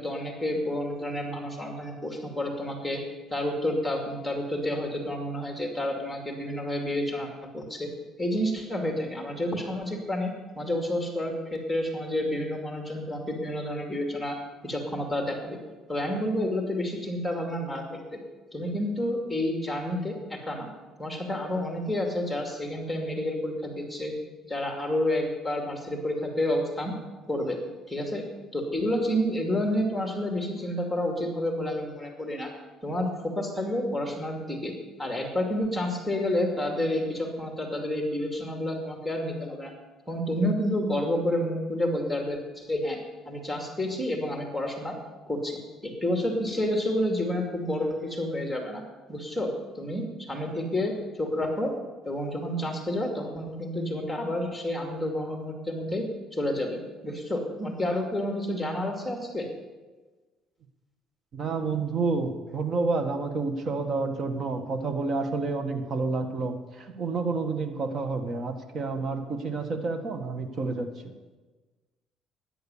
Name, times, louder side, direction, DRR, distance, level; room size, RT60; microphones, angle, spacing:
voice 1, 0.0-3.0 3.3-7.9 8.2-10.3 10.6-14.4 14.6-15.6 15.9-18.2 18.5-20.7 21.0-24.1 24.5-26.9 27.3-27.6 27.9-28.2 28.5-32.5 32.8-34.7 35.0-39.7 40.1-43.0 43.3-45.0 45.3-45.6 45.8-48.8 49.1-49.5 49.7-51.7 52.0-56.0 56.3-59.5, left 1 dB, ahead, 2 dB, 2.5 m, -29 dB
voice 2, 61.3-71.1, right 3 dB, 45° right, 7 dB, 1.7 m, -29 dB
13.5 x 10.0 x 7.2 m, 1.3 s
cardioid pair, 105°, 0 cm